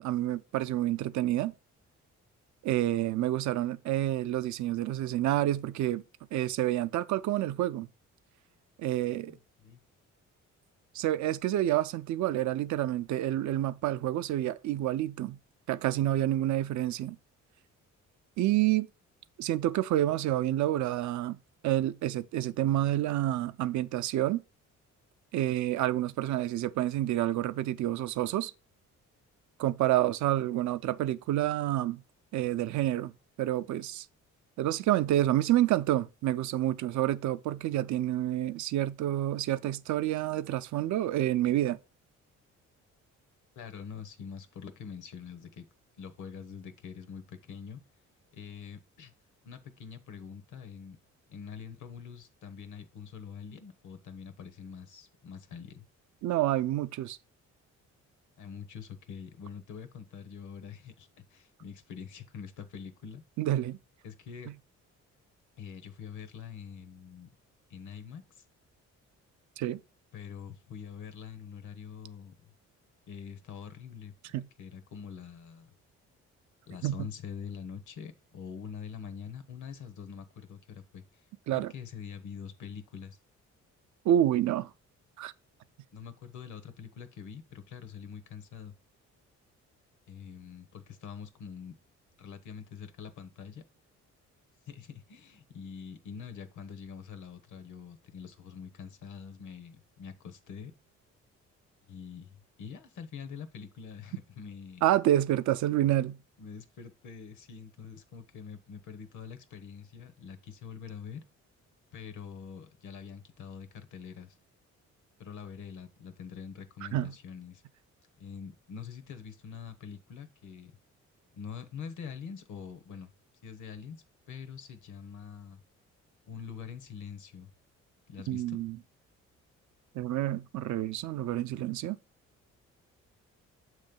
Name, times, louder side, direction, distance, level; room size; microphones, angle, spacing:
voice 1, 0.0-1.5 2.6-6.0 6.3-7.9 8.8-9.4 10.9-15.4 15.7-17.2 18.4-18.9 19.4-21.4 21.6-24.4 25.3-28.5 29.6-32.0 32.3-33.1 33.4-34.1 34.6-41.8 56.2-57.2 63.4-63.8 69.6-69.8 74.3-74.5 76.8-77.1 81.5-81.7 84.0-84.7 85.2-85.3 104.8-106.2 116.9-117.1 128.3-128.8 129.9-132.0, right 13 dB, 70° right, 0.5 m, -28 dB
voice 2, 9.2-9.8 43.5-45.6 46.0-47.8 48.3-49.1 49.4-51.0 51.3-55.8 58.4-63.2 64.0-64.5 65.6-67.3 67.7-68.4 70.1-72.3 73.1-75.7 76.6-81.2 81.5-83.2 85.9-88.7 90.1-91.8 92.2-93.6 94.7-100.7 101.9-104.9 106.4-111.2 111.9-114.4 115.2-117.6 118.2-120.8 121.3-123.1 123.4-125.6 126.3-127.5 128.1-128.7, left 6 dB, 75° left, 1.1 m, -45 dB
7.1 x 3.2 x 5.2 m
cardioid pair, 90°, 30 cm